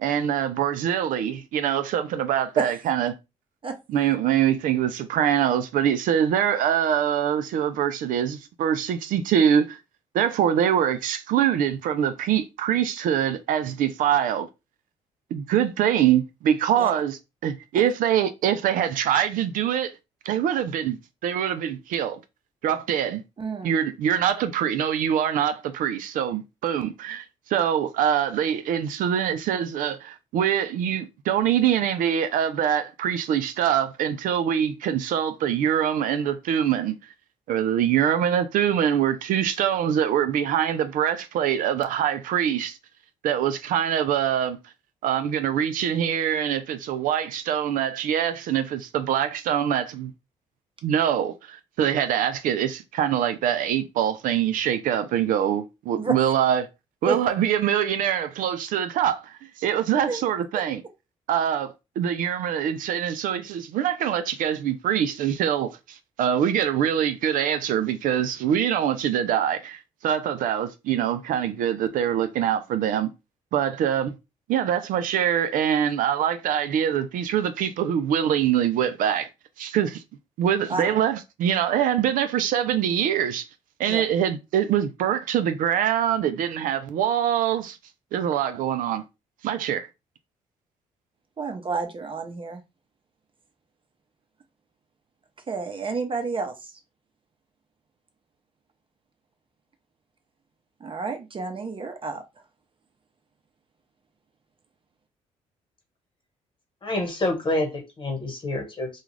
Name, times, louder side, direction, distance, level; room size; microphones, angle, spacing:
voice 1, 0.0-3.1 3.9-9.8 10.1-14.5 15.3-19.9 20.2-21.0 21.2-22.2 22.6-23.2 23.6-37.0 37.5-42.8 43.2-44.6 45.0-50.1 50.8-56.7 57.0-60.8 61.3-73.1 73.5-74.2 74.5-79.3 79.6-80.0 80.4-83.4 83.8-87.8 88.1-89.0 89.4-89.9, right 9 dB, 65° right, 0.4 m, -24 dB
voice 2, 23.4-23.7 56.0-56.1 57.0-57.2 60.1-60.2 80.7-81.0 83.9-84.0 91.4-92.6 95.5-96.5 100.8-102.2, right 4 dB, 35° right, 0.7 m, -29 dB
voice 3, 106.8-108.9, left 1 dB, 35° left, 1.3 m, -27 dB
2.3 x 2.3 x 3.2 m
supercardioid pair, 55°, 15 cm